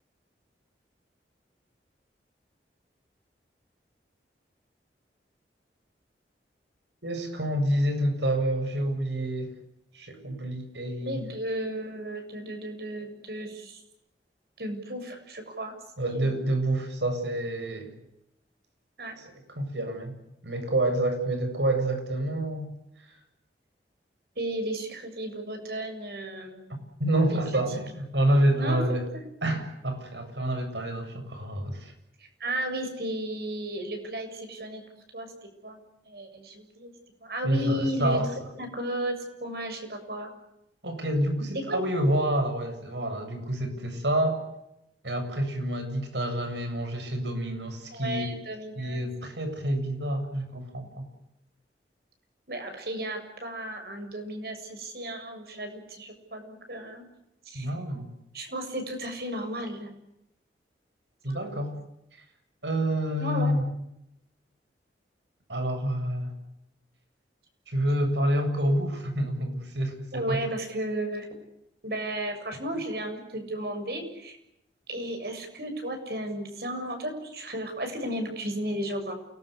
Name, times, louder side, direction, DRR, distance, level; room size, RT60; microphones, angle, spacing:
voice 1, 7.0-9.5 9.9-11.2 16.0-18.0 19.2-22.7 23.0-23.1 27.0-29.1 29.4-31.9 37.4-38.3 40.8-44.4 45.0-48.3 48.8-51.1 57.5-58.1 61.2-61.7 62.1-62.2 62.6-63.6 65.5-66.3 67.7-70.4, right 1 dB, 85° right, 7 dB, 7.5 m, -28 dB
voice 2, 11.1-13.8 14.6-16.3 19.0-19.2 24.4-26.7 27.3-27.4 28.6-29.0 32.2-34.8 35.1-35.3 35.6-35.8 36.1-36.9 37.2-38.2 38.6-40.3 41.7-41.8 47.9-49.0 52.5-57.1 57.5-57.7 58.3-60.0 61.3-61.4 63.2-63.6 70.1-71.3 71.8-74.4 74.9-79.2, right 1 dB, 60° right, 6 dB, 7.1 m, -34 dB
28.5 x 20.5 x 8.4 m, 0.84 s
head